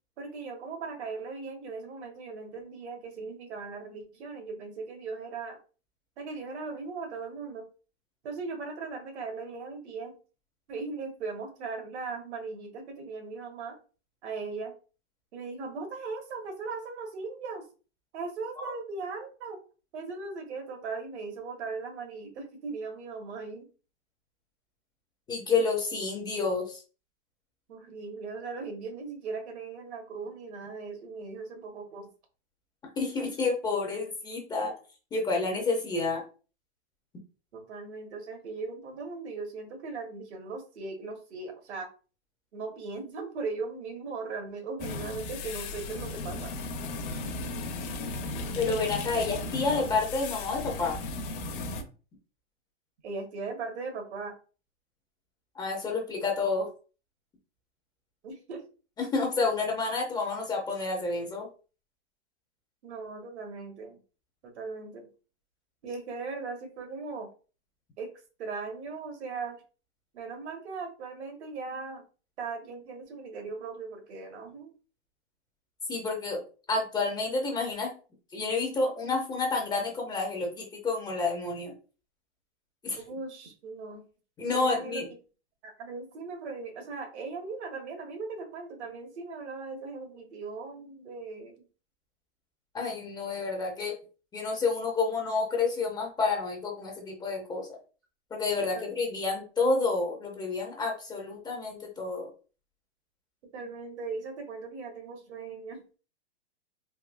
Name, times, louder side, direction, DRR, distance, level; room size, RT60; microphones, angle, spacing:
voice 1, 0.2-5.6 6.2-7.6 8.2-10.1 10.7-13.8 14.2-14.7 15.3-17.6 18.1-19.6 19.9-23.7 27.7-32.1 37.5-41.9 42.5-46.5 49.1-49.3 53.0-54.4 58.2-58.6 62.8-64.0 64.4-65.1 65.8-67.3 68.0-68.1 68.4-69.6 70.1-72.0 72.4-74.7 83.0-84.0 84.5-85.0 85.6-91.6 98.6-98.7 103.5-105.8, right 4 dB, 70° right, 4 dB, 1.3 m, -38 dB
voice 2, 25.3-26.8 33.0-34.7 35.1-36.2 48.6-51.0 55.5-56.7 59.0-61.5 75.9-76.4 76.7-77.9 78.3-81.7 82.8-83.0 84.4-85.1 92.7-93.9 94.3-97.7 98.3-102.3, left 3 dB, 10° left, 0 dB, 0.5 m, -29 dB
sound 1, 44.8-51.8, left 3 dB, 45° left, 0.8 m, -36 dB
3.5 x 2.6 x 2.4 m, 0.36 s
hypercardioid pair, 140°, 35 cm